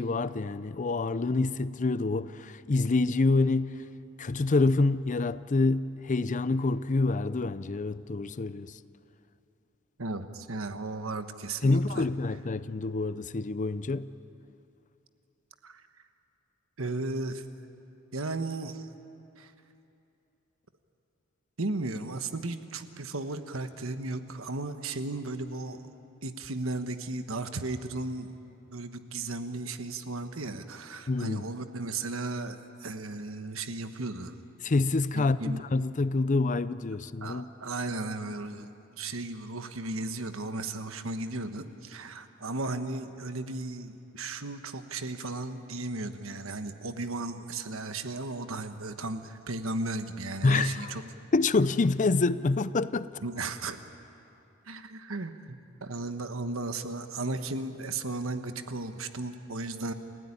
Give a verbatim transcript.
vardı yani. O ağırlığını hissettiriyordu. O izleyiciye o hani kötü tarafın yarattığı heyecanı, korkuyu verdi bence. Evet, doğru söylüyorsun. Evet, yani o vardı Senin kesinlikle. favori karakter kimdi bu arada seri boyunca? Ee, yani bilmiyorum. Aslında bir çok bir favori karakterim yok ama şeyin böyle bu ilk filmlerdeki Darth Vader'ın böyle bir gizemli şeysi vardı ya. Hani Hmm. o böyle mesela e, şey yapıyordu. Sessiz katil tarzı takıldığı vibe'ı diyorsun değil mi? A- Aynen evet. Şey gibi ruh gibi geziyordu. O mesela hoşuma gidiyordu. Ama hani öyle bir şu çok şey falan diyemiyordum yani. Hani Obi-Wan mesela şey ama o da hani böyle tam peygamber gibi yani her şeyi çok Çok iyi benzetme bu arada. ondan, ondan sonra Anakin de sonradan gıcık olmuştum. O yüzden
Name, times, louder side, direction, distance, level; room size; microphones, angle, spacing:
voice 1, 0.0-3.8 4.2-8.8 11.6-14.1 31.1-31.4 34.6-37.5 50.4-50.9 51.3-53.1, left 3 dB, 40° left, 0.5 m, -27 dB
voice 2, 10.0-12.0 15.6-15.9 16.8-17.4 18.1-18.9 19.4-19.5 21.6-25.9 26.2-28.3 28.7-34.3 35.1-35.6 37.2-38.7 39.0-51.0 53.2-53.8 54.6-59.9, right 2 dB, 75° right, 1.3 m, -35 dB
29.0 x 16.0 x 9.8 m
head